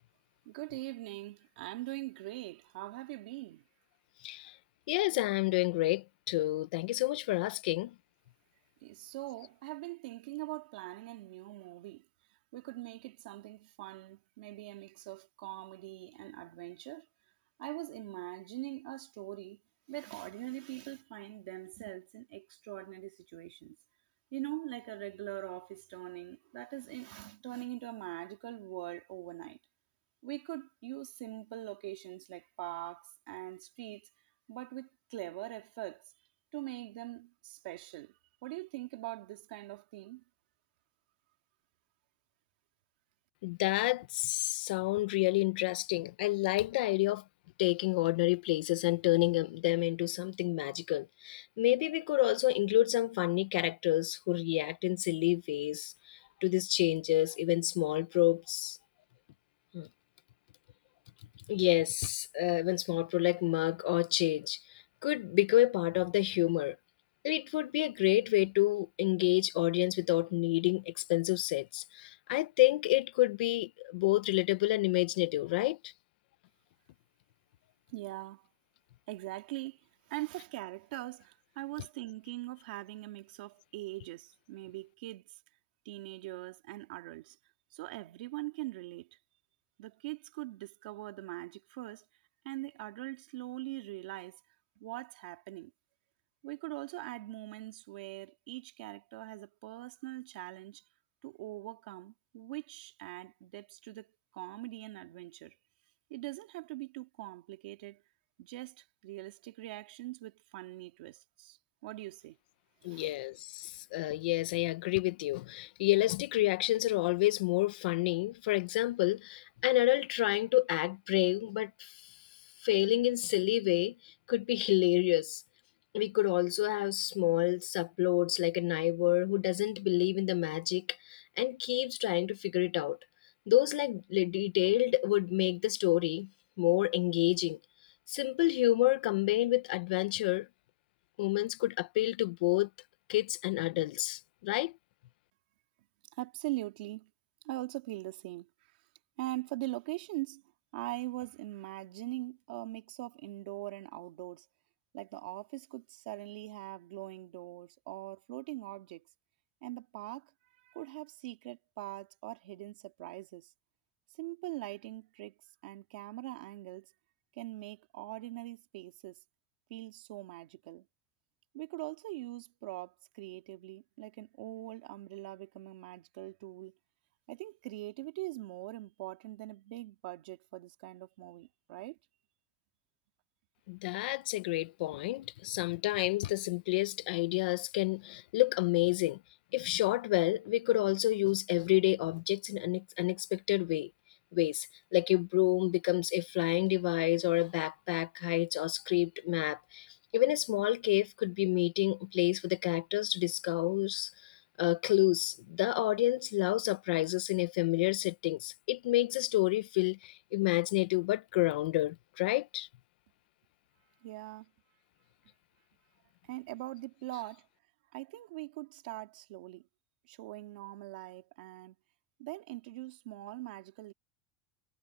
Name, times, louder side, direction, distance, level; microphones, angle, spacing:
voice 1, 0.5-3.6 8.8-12.0 12.5-17.1 17.6-19.6 19.9-23.8 24.3-29.6 30.2-34.1 34.5-36.0 36.5-40.2 77.9-78.5 79.1-79.8 80.1-85.4 85.8-87.4 87.7-89.1 89.8-92.0 92.4-94.4 94.8-95.7 96.4-100.8 101.2-104.1 104.3-105.6 106.1-108.0 108.4-111.6 111.8-112.4 112.8-113.1 146.1-147.1 147.4-148.5 149.2-150.4 150.7-154.5 154.9-159.0 159.6-160.3 160.6-163.5 164.2-165.3 165.6-166.9 167.4-169.2 169.7-170.9 171.5-176.7 177.3-182.0 214.0-214.5 216.3-217.5 217.9-219.6 220.1-221.8 222.2-223.9, right 19 dB, 75° right, 2.5 m, -42 dB
voice 2, 4.2-4.5 4.9-7.9 43.4-47.2 47.6-58.8 59.7-59.9 61.5-64.6 65.0-66.8 67.2-75.9 112.8-122.0 122.6-125.4 125.9-133.0 133.5-136.3 136.6-137.6 138.1-140.5 141.2-142.7 143.1-144.7 183.7-189.2 189.5-193.9 194.3-194.7 194.9-199.9 200.1-204.3 204.6-212.7, left 18 dB, 80° left, 1.0 m, -29 dB
supercardioid pair, 175°, 5 cm